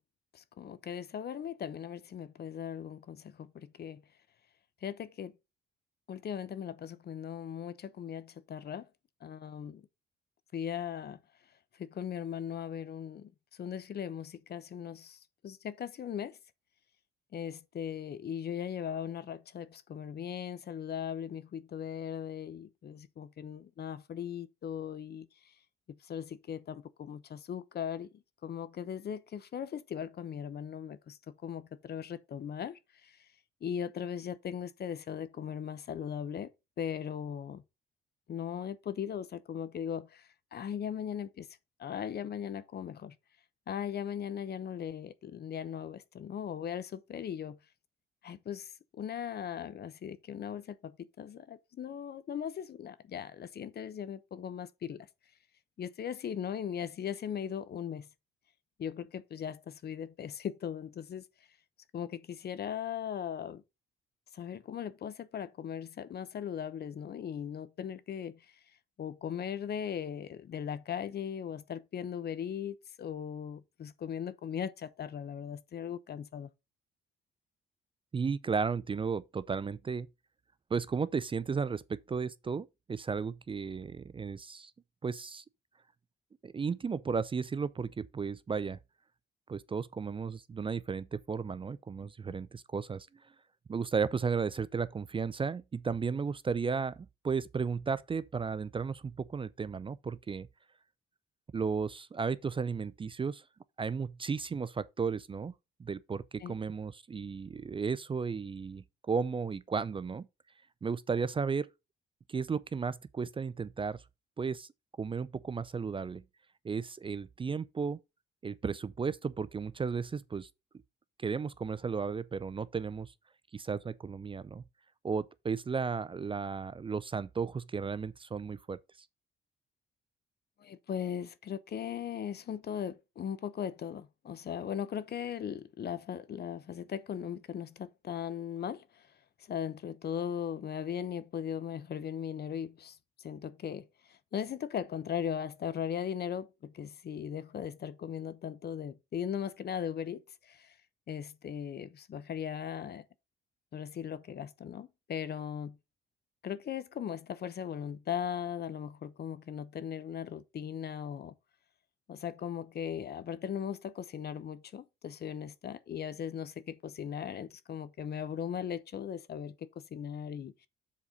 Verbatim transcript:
Pues, como que desahogarme y también a ver si me puedes dar algún consejo, porque fíjate que últimamente me la paso comiendo mucha comida chatarra. Am, fui a fui con mi hermano a ver un, pues, un desfile de música hace unos, pues, ya casi un mes, este, y yo ya llevaba una racha de, pues, comer bien, saludable, mi juguito verde y, pues, así como que nada frito y y, pues, ahora sí que tampoco mucho azúcar, y como que desde que fui al festival con mi hermano me costó como que otra vez retomar, y otra vez ya tengo este deseo de comer más saludable, pero no he podido, o sea, como que digo: "Ay, ya mañana empiezo, ay, ya mañana como mejor, ay, ya mañana ya no le ya no hago esto", ¿no? O voy al súper y yo: "Ay, pues una", así de que una bolsa de papitas, "Ay, pues no, nomás es una, ya, la siguiente vez ya me pongo más pilas". Y estoy así, ¿no? Y ni así ya se me ha ido un mes. Yo creo que, pues, ya hasta subí de peso y todo. Entonces, pues, como que quisiera saber cómo le puedo hacer para comer sa más saludables, ¿no? Y no tener que o comer de de la calle, o estar pidiendo Uber Eats, o, pues, comiendo comida chatarra, la verdad, estoy algo cansada. Y claro, entiendo totalmente, pues, cómo te sientes al respecto de esto. Es algo que es, pues, íntimo, por así decirlo, porque, pues, vaya, pues, todos comemos de una diferente forma, ¿no? Y comemos diferentes cosas. Me gustaría, pues, agradecerte la confianza y también me gustaría, pues, preguntarte para adentrarnos un poco en el tema, ¿no? Porque los hábitos alimenticios, hay muchísimos factores, ¿no? Del por qué Sí. comemos y eso, y cómo y cuándo, ¿no? Me gustaría saber qué es lo que más te cuesta intentar, pues, comer un poco más saludable. ¿Es el tiempo, el presupuesto? Porque muchas veces, pues, queremos comer saludable, pero no tenemos quizás la economía, ¿no? ¿O es la la los antojos que realmente son muy fuertes? Uy, pues, creo que es un todo de un poco de todo. O sea, bueno, creo que el la fa la faceta económica no está tan mal. O sea, dentro de todo me va bien y he podido manejar bien mi dinero y, pues, siento que no sé, siento que al contrario, hasta ahorraría dinero, porque si dejo de estar comiendo tanto de pidiendo más que nada de Uber Eats, este, pues, bajaría, ahora sí, lo que gasto, ¿no? Pero creo que es como esta fuerza de voluntad, a lo mejor como que no tener una rutina o o sea, como que aparte no me gusta cocinar mucho, te soy honesta, y a veces no sé qué cocinar, entonces como que me abruma el hecho de saber qué cocinar y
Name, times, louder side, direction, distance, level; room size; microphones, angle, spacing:
voice 1, 0.3-4.0 4.8-5.3 6.1-8.9 9.2-9.8 10.5-11.2 11.8-13.3 13.6-16.4 17.3-25.3 25.9-28.1 28.4-33.2 33.6-36.5 36.8-37.6 38.3-41.5 41.8-43.1 43.7-47.6 48.2-55.1 55.8-58.1 58.8-61.3 61.9-63.6 64.3-68.4 69.0-76.5 92.3-92.4 106.4-106.6 130.6-139.1 139.4-150.7 151.1-153.0 153.7-155.8 156.4-161.3 162.1-170.7, left 8 dB, 55° left, 0.8 m, -38 dB
voice 2, 78.1-80.1 80.7-84.7 85.0-85.4 86.4-88.8 89.5-93.1 93.7-100.5 101.5-103.4 103.8-105.5 105.8-110.3 110.8-111.7 112.3-114.0 114.4-114.7 115.0-116.2 116.6-118.0 118.4-120.5 121.2-123.1 123.5-124.6 125.0-128.8, right 5 dB, 25° right, 0.4 m, -34 dB
7.4 x 4.1 x 5.1 m
cardioid pair, 90°, 20 cm